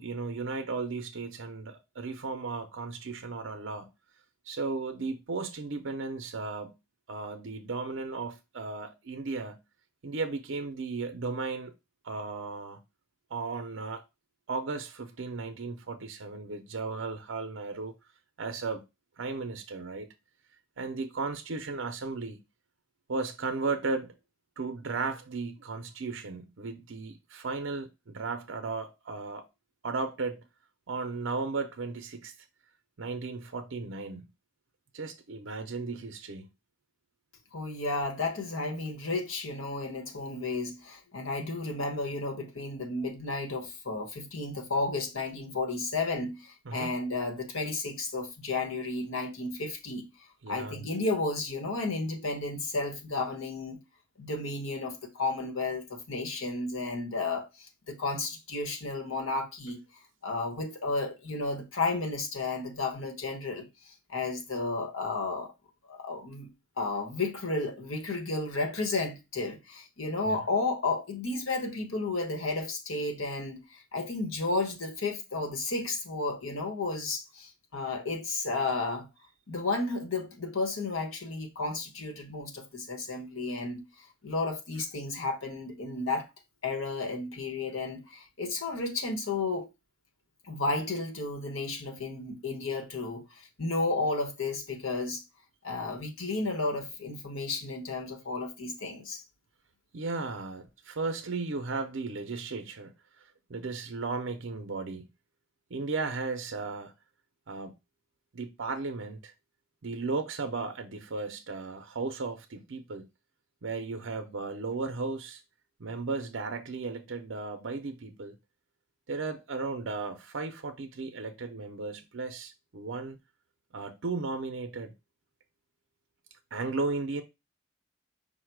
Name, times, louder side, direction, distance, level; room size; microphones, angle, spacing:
voice 1, 0.0-3.9 4.5-6.8 7.1-9.6 10.0-11.7 12.0-12.8 13.3-14.0 14.5-17.9 18.4-18.8 19.2-20.1 20.8-22.4 23.1-24.1 24.6-29.5 29.8-30.4 30.9-32.3 33.0-34.3 34.9-36.5 46.7-46.9 50.4-50.9 70.3-70.4 99.9-102.9 103.5-105.1 105.7-106.9 107.5-107.7 108.3-109.3 109.8-113.1 113.6-115.4 115.8-118.4 119.1-123.2 123.7-124.9 126.5-127.2, right 3 dB, 70° right, 0.6 m, -35 dB
voice 2, 37.5-50.1 50.5-53.8 54.2-59.8 60.2-65.5 65.9-79.1 79.5-83.8 84.2-86.3 86.6-89.7 90.4-95.2 95.6-99.2, left 3 dB, 85° left, 1.1 m, -33 dB
5.5 x 2.1 x 4.5 m
head